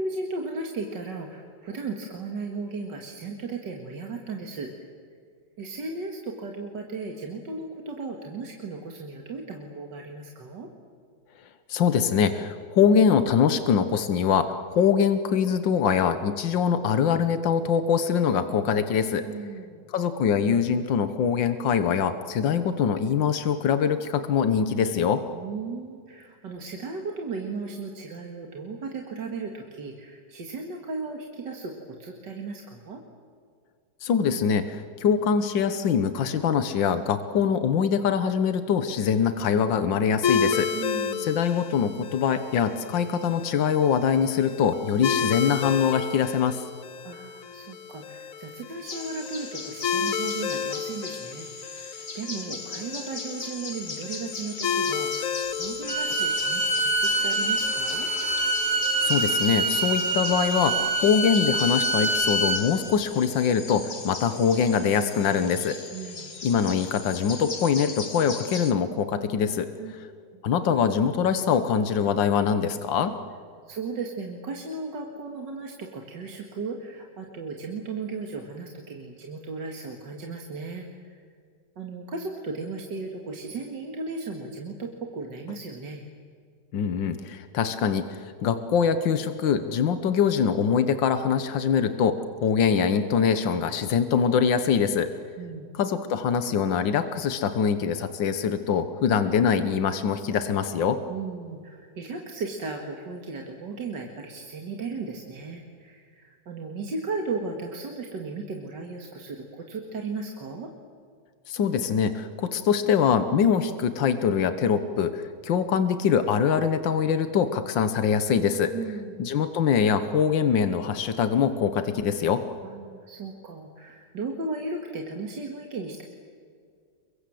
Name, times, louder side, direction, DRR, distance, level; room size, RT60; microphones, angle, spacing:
voice 1, 0.0-4.7 5.6-10.7 19.2-19.8 25.3-33.0 40.7-41.3 47.0-58.1 65.9-66.3 69.8-69.9 70.3-70.4 73.6-81.2 81.8-86.0 95.4-95.7 101.1-110.7 118.7-119.2 122.6-126.0, right 3 dB, 70° right, 2 dB, 2.6 m, -36 dB
voice 2, 11.7-19.3 19.9-25.2 34.0-40.7 41.2-46.6 59.0-65.8 66.4-69.7 70.4-73.1 86.7-95.1 95.7-101.0 111.5-118.7 119.2-122.4, left 7 dB, 85° left, 10 dB, 1.8 m, -23 dB
sound 1, 40.2-59.4, left 6 dB, 55° left, 1.2 m, -32 dB
sound 2, 48.9-68.7, left 4 dB, 35° left, 1.7 m, -39 dB
Bowed string instrument, 55.9-62.6, right 2 dB, 35° right, 3.0 m, -25 dB
29.5 x 23.5 x 7.8 m, 2.2 s
omnidirectional pair, 2.0 m